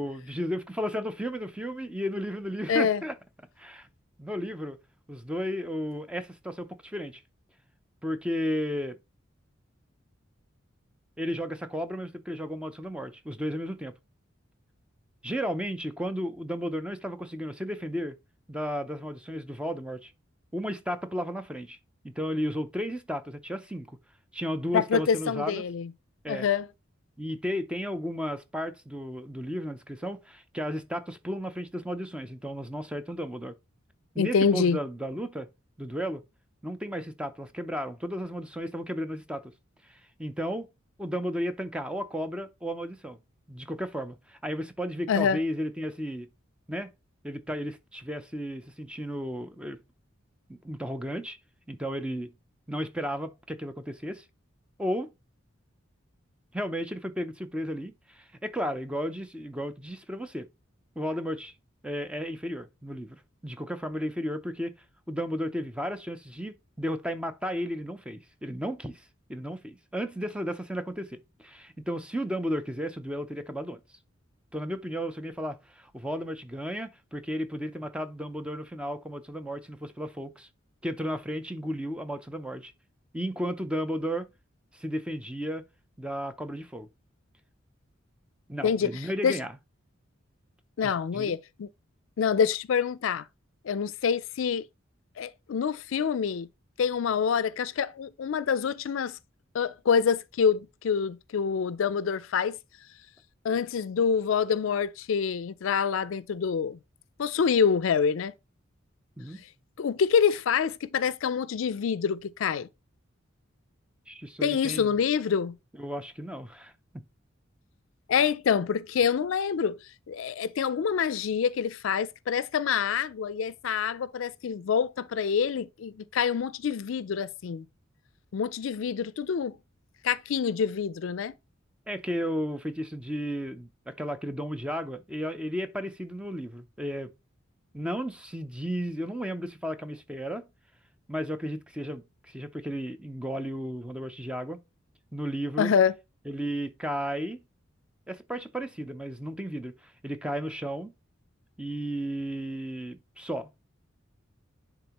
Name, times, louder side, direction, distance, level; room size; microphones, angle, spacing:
voice 1, 0.0-3.1 3.6-3.9 4.2-4.8 5.1-7.2 8.0-9.0 11.2-13.9 15.2-18.2 18.5-20.1 20.5-21.8 22.2-23.9 24.3-25.6 26.2-26.5 27.2-33.6 34.1-35.5 35.8-36.2 36.6-39.5 39.9-40.7 41.0-43.2 43.5-46.3 46.7-46.9 47.2-49.8 50.5-51.4 51.7-52.3 52.7-54.2 54.8-55.1 56.5-60.5 61.0-61.5 61.8-64.7 65.1-73.8 74.5-80.5 80.8-82.7 83.1-84.3 84.7-85.6 86.0-86.9 88.5-89.6 90.8-91.3 109.2-109.4 114.1-114.9 115.8-116.7 131.9-137.1 137.7-140.5 141.1-144.6 145.1-145.7 146.3-147.4 148.1-150.9 151.6-153.5, equal, 5° right, 0.5 m, -34 dB
voice 2, 2.7-3.0 24.7-25.9 26.3-26.7 34.2-34.8 45.1-45.4 88.6-88.9 89.2-89.4 90.8-91.7 92.2-93.2 93.6-94.7 95.2-96.5 96.8-99.2 99.5-102.6 103.4-106.8 107.2-108.3 109.8-112.7 114.4-115.6 118.1-119.8 120.1-127.7 128.3-129.6 130.0-131.3 145.6-145.9, left 6 dB, 80° left, 0.4 m, -26 dB
10.5 x 3.6 x 2.9 m
head